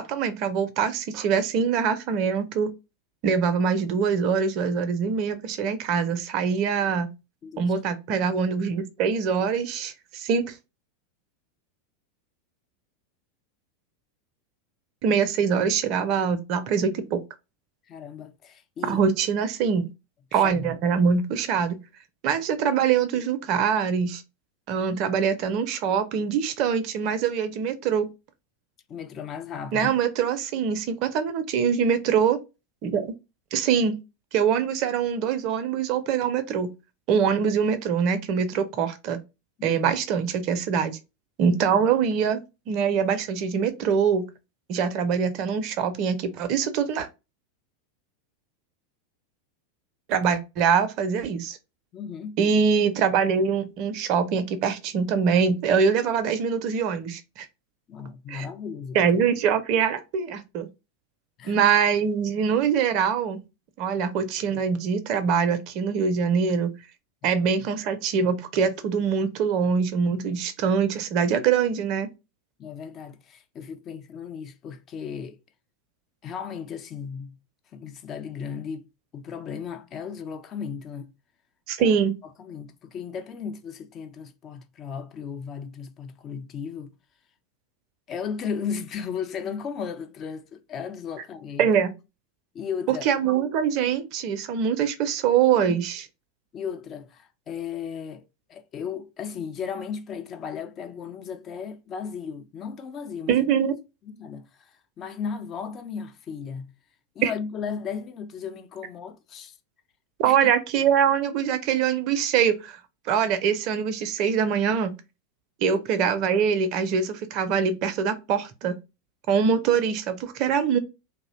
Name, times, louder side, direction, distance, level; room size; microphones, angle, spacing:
voice 1, 0.0-2.7 3.2-7.1 7.6-10.5 15.0-17.2 18.8-19.9 20.3-21.8 22.2-24.2 24.7-28.1 29.7-32.4 32.8-33.1 33.5-33.9 34.3-36.7 37.1-39.2 39.6-41.0 41.4-42.4 42.7-44.3 44.7-47.1 50.1-51.6 52.4-57.5 58.3-58.5 58.9-60.7 61.4-63.4 63.8-66.7 67.2-72.1 81.7-82.1 91.6-91.9 92.9-96.0 103.3-103.7 107.2-107.3 110.2-112.8 113.1-114.9 115.6-118.8 119.3-120.8, right 7 dB, 45° right, 0.4 m, -23 dB
voice 2, 17.9-19.0 20.3-20.8 28.9-29.9 39.6-40.0 51.9-52.4 57.9-59.0 61.4-61.6 67.2-67.7 72.6-75.4 76.2-77.4 77.7-78.9 79.1-81.1 81.8-81.9 82.4-86.9 88.1-91.7 92.5-93.1 95.5-95.8 96.5-98.2 98.5-103.5 104.0-106.7 107.2-109.5 110.2-110.5 115.7-115.8, left 6 dB, 35° left, 0.4 m, -35 dB
2.6 x 2.0 x 2.4 m
figure-of-eight pair, 85°, 0 cm